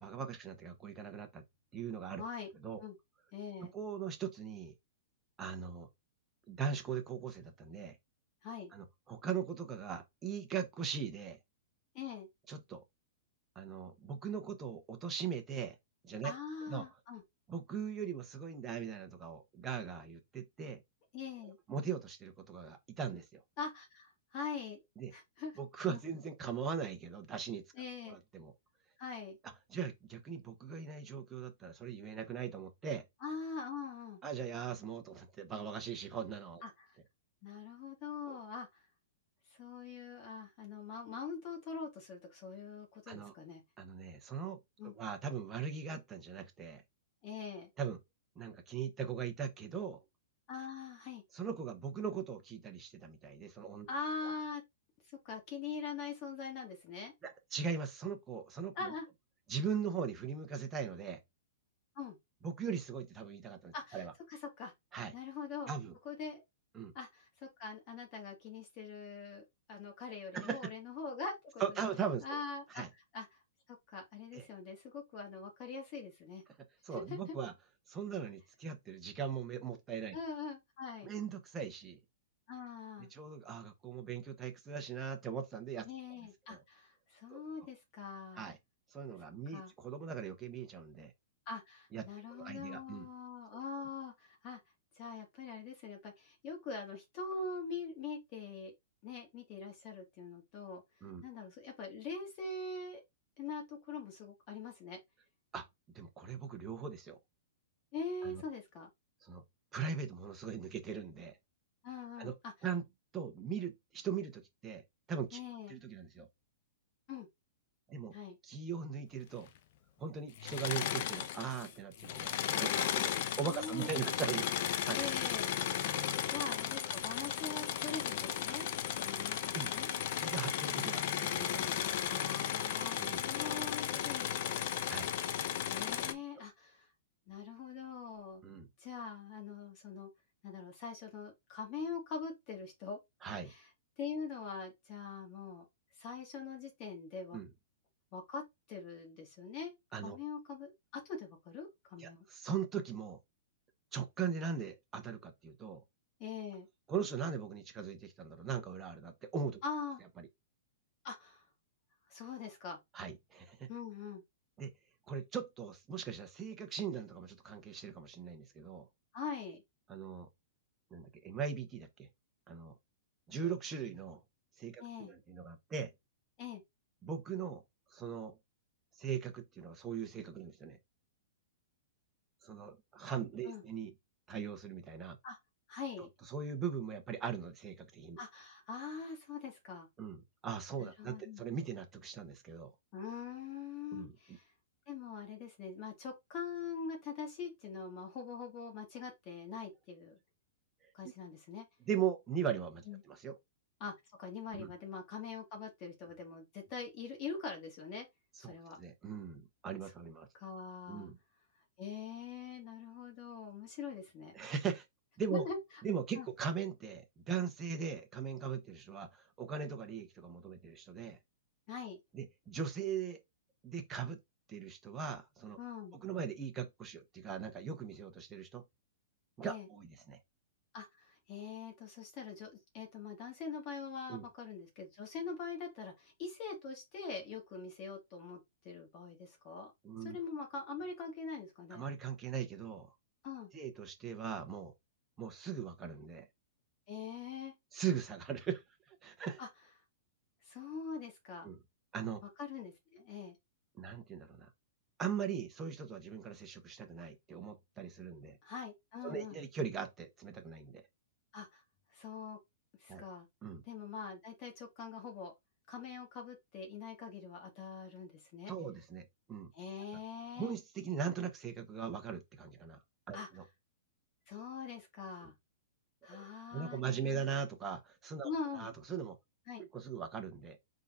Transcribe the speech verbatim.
バカバカしくなって学校行かなくなったっていうのがあるんはい。けど、うん。ええ。そこの一つに、あの、男子校で高校生だったんで、はい。あの、他の子とかがいい格好しいで、ええ。ちょっと、あの、僕のことを貶めて、じゃないけど、ああ、うん。僕よりもすごいんだみたいなとかをガーガー言ってって、ええ。モテようとしてる子とかがいたんですよ。あ、はい。で、僕は全然構わないけど、出しに使ってもらっええ。ても。はい。あ、じゃあ逆に僕がいない状況だったらそれ言えなくないと思って、ああ、うんうん。あ、じゃあやすもうと思って、バカバカしいし、こんなのつっあ、て。なるほど。あ、そういう、あ、あの、ママウントを取ろうとするとか、そういうことあのですかね？あのね、そのうん。子は多分悪気があったんじゃなくて、ええ。多分なんか気に入った子がいたけど、ああ、はい。その子が僕のことを聞いたりしてたみたいで、その女の子が。ああ、そっか、気に入らない存在なんですね。いや、違います。その子その子をああ、自分の方に振り向かせたいので、うん。僕よりすごいって多分言いたかったんです、あ、彼は。そっかそっか。はい。なるほど。多分。そこで、うん。あ、そっか、あなたが気にしてる、あの、彼よりも俺の方がってこそう、とで、多分多分そう。ああ、あ、はい。あ、そっか、あれでええ。すよね。すごく、あの、分かりやすいですね。そう、で、僕はそんなのに付き合ってる時間もめもったいない。うんうん、はい。めんどくさいし、で、ああ、ちょうど、ああ、学校も勉強退屈だしなって思ってたんで、やってたんええ、あ、ですけど。そうそう。ですか。はい。そういうのが見えちそっか。子供だから余計見えちゃうんで、あ、やってるこなるほど。のアイデアうん。ああ、あ、じゃあやっぱりあれですよね、やっぱりよくあの人をみ見てね、見ていらっしゃるっていうのと、うん。なんだろう、そやっぱり冷静なところもすごくありますね。あ、でもこれ僕両方ですよ。あええ、の、そうですか。その、プライベートものすごい抜けてるんで、あの、うんうん。あ、ちゃんと見る人見る時って、多分え気張ってるえ、時なんですよ。うん、でも、はい。気を抜いてると、ほんとに人が抜いてるけど、ああってなってるんで、おバカさんみたいになっちゃうんで。はい。ええ。じゃああれですか、バランスが取れるんですね、その中うん。でね。気が張ってる時は張ってるんで。ああ、うん。そういうことですか。はい。ええ、あ、なるほど。うん。じゃあ、あの、その、なんだろう、最初の仮面をかぶってる人っはい。ていうのは、じゃあ、もう最初の時点でわうん。分かってるんですよね？仮あの、面をかぶ後で分かる？仮いや、面をそん時も直感でなんで当たるかっていうと、ええ。この人なんで僕に近づいてきたんだろう、なんか裏あるなって思う時ああ、やっぱり。あ、そうですか。はい。うんうん。で、これちょっと、もしかしたら性格診断とかもちょっと関係してるかもしんないんですけど、はい。あの、なんだっけ、エムアイビーティー だっけ？あの、じゅうろく種類の性格診ええ、断っていうのがあって、ええ。僕のその性格っていうのはそういう性格なんですよね。その、反冷うん。静に対応するみたいな、あ、はい。ちょっとそういう部分もやっぱりあるので、性格的に。あ、ああ、そうですか。うん。ああ、そうなだ。だってそれるほど。見て納得したんですけど。うーん。うん。でもあれですね、ま、直感が正しいっていうのは、ま、ほぼほぼ間違ってないっていう感じなんですね。でもに割は間違うん。ってますよ。あ、そっか、に割うん。はで、ま、仮面をかぶってる人がでも絶対いるいるからですよね、それは。そうですね。うん。ありますあそっります。うか。ん。ええ、なるほど、面白いですね。でもでも結構うん。仮面って、男性で仮面かぶってる人は、お金とか利益とか求めてる人で、はい。で、女性で被ってる人は、その、うん。僕の前でいい格好しようっていうか、なんかよく見せようとしてる人がええ。多いですね。あ、ええと、そしたら、じょええと、ま、男性の場合うん。は分かるんですけど、女性の場合だったら、異性としてよく見せようと思ってる場合ですか？うん。それも、ま、かあんまり関係ないんですかあね？まり関係ないけど、うん。体としてはもうもうすぐ分かるんで、ええ。すぐ下がる。あ、そうですか。うん。あの、分かるんですね。ええ。なんて言うんだろうな、あんまりそういう人とは自分から接触したくないって思ったりするんで、はい。うそんな、いきんうん。なり距離があって冷たくないんで。あ、そうですはい。か。うん。でも、まあ、だいたい直感がほぼ仮面をかぶっていない限りは当たるんですね。そうですね。うん。へなんか、本え。質的になんとなく性格が分かるって感じかな。相あ、手の。そうですうん。か。この子はあ。真面目だなとか、素直うんうん。だなとか、そういうのもはい。結構すぐ分かるんで。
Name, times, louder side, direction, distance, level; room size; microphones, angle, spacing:
voice 1, 0.0-1.4 1.7-2.2 2.6-2.8 3.7-4.7 5.4-5.9 6.5-8.0 8.7-11.4 12.5-12.8 13.5-15.7 16.0-16.3 16.7-16.8 17.5-20.8 21.4-23.4 25.0-25.1 25.6-27.6 28.1-28.5 29.7-33.0 34.2-36.6 38.3-38.4 43.1-43.3 43.8-44.6 44.8-46.8 47.8-48.0 48.4-50.0 51.3-53.9 57.2-58.9 59.5-61.2 62.4-64.1 64.9-65.1 65.7-66.0 66.7-66.9 70.3-70.7 71.6-72.4 72.7-72.9 74.3-74.5 76.8-77.5 77.9-80.2 81.0-82.0 83.1-85.8 86.5-86.6 87.3-87.4 88.3-88.6 88.9-91.1 91.9-92.0 92.3-93.1 101.0-101.3 105.5-105.6 105.9-107.2 108.2-108.4 109.2-109.4 109.7-111.4 112.2-112.3 112.6-112.8 113.1-114.8 115.1-115.4 115.7-116.3 117.9-118.1 118.4-119.5 120.0-122.8 123.4-125.0 125.9-126.2 129.5-129.7 130.2-131.9 133.0-133.2 134.8-135.1 136.0-136.1 138.4-138.7 143.2-143.5 147.3-147.5 149.9-150.2 152.0-153.2 153.9-155.8 156.9-159.6 160.2-160.3 162.9-163.7 164.6-164.7 165.1-168.9 169.9-170.3 170.9-172.1 172.5-172.8 173.3-174.2 174.6-175.9 177.0-177.6 177.9-178.4 179.0-180.8 182.4-183.9 184.3-185.2 186.3-188.2 190.0-192.7 193.9-194.1 201.9-203.3 204.5-204.7 208.4-210.3 210.9-211.2 214.3-214.8 215.2-215.4 215.8-221.2 222.1-223.2 223.6-224.2 224.5-225.6 225.9-228.6 229.4-230.2 234.1-234.2 239.8-240.2 241.7-242.9 243.5-244.7 245.2-246.3 247.7-249.4 251.4-251.6 251.9-252.2 253.8-254.5 255.0-258.4 259.0-260.8 262.9-263.0 263.4-263.6 268.5-269.5 270.4-272.8 273.1-273.4 275.2-275.3 276.1-276.3 276.5-279.2 279.6-280.6, right 7 dB, 20° right, 1.1 m, -40 dB
voice 2, 2.2-2.5 2.8-3.0 3.3-3.7 8.4-8.7 11.9-12.3 16.2-17.2 21.1-21.6 23.6-24.8 25.1-25.6 25.9-26.0 27.7-28.2 29.0-29.4 33.2-34.2 36.6-37.0 37.4-38.8 39.5-43.6 44.8-44.9 47.2-47.7 50.5-51.2 53.9-54.6 55.2-57.1 58.8-59.1 62.0-62.2 63.7-64.7 65.1-65.7 66.0-66.4 66.9-67.3 67.6-71.8 72.2-72.8 73.1-73.4 73.7-76.4 76.9-77.4 80.1-81.1 82.5-83.1 85.8-88.5 89.5-89.7 91.5-94.6 95.0-98.7 99.0-100.8 101.2-103.0 103.4-105.0 107.9-108.9 111.8-112.5 115.3-115.7 117.1-117.3 118.1-118.4 122.7-122.9 123.4-124.0 124.9-125.5 125.8-128.7 128.9-129.9 132.0-134.6 135.7-136.9 137.3-138.4 138.8-140.1 140.4-143.0 143.4-143.6 144.0-145.6 146.0-147.4 148.1-149.7 150.0-152.3 156.2-156.7 159.6-160.0 161.0-161.4 162.1-162.8 163.7-164.2 169.1-169.6 174.8-175.1 176.4-176.6 183.4-183.6 185.2-185.4 185.7-186.1 188.2-189.9 190.8-191.4 192.9-194.5 194.9-200.2 200.9-201.7 202.9-203.0 203.8-208.1 208.4-208.8 210.3-211.1 211.8-214.3 215.3-215.6 216.2-216.3 221.7-222.0 225.6-226.0 229.4-229.7 230.7-238.4 238.6-239.7 240.0-241.9 243.2-243.5 246.9-247.5 249.4-249.5 250.4-251.5 252.2-253.4 258.4-259.4 261.3-261.6 261.9-262.4 262.8-263.3 263.6-265.3 265.7-268.5 269.5-270.5 273.1-273.3 274.3-275.3 276.0-277.2 278.2-278.7 279.5-279.6, left 5 dB, 40° left, 2.0 m, -43 dB
Engine / Mechanisms, 120.4-121.7 122.0-136.1, left 10 dB, 55° left, 0.5 m, -35 dB
4.0 x 3.9 x 2.7 m
hypercardioid pair, 145°, 0 cm